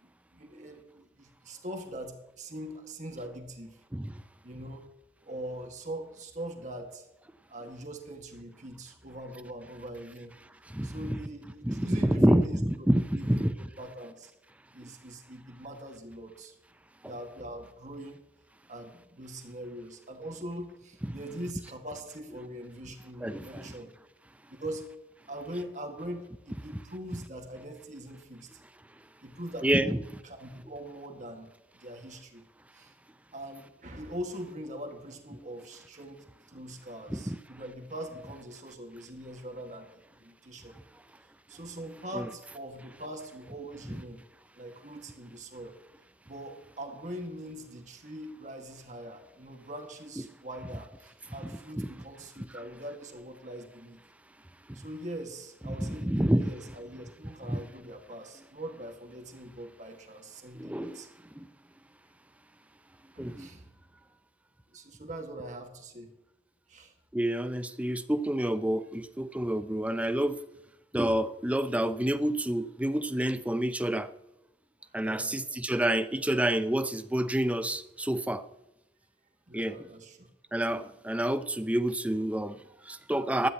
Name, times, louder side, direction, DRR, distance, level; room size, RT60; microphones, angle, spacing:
voice 1, 0.0-3.8 4.4-4.9 5.2-7.1 7.5-10.4 10.8-12.6 13.1-13.5 13.8-14.3 14.7-16.6 17.0-18.2 18.7-23.9 24.5-24.9 25.3-28.6 29.2-32.5 32.7-32.9 33.3-40.8 41.5-44.2 44.6-45.8 46.2-54.0 54.7-61.1 63.1-63.7 64.7-66.1 66.7-66.9 74.8-75.4 79.5-80.3 82.6-82.8, right 1 dB, 45° right, 4 dB, 1.9 m, -42 dB
voice 2, 11.6-13.5 23.2-23.6 29.6-30.0 37.1-37.4 42.2-42.3 43.9-44.0 51.8-51.9 54.7-54.8 55.8-56.5 57.5-57.6 60.6-61.0 61.4-61.5 63.2-63.5 67.1-70.4 70.9-74.1 74.9-78.4 79.5-79.8 80.5-82.6 82.8-83.5, right 1 dB, 10° right, 11 dB, 0.6 m, -28 dB
16.0 x 13.0 x 3.0 m, 0.90 s
head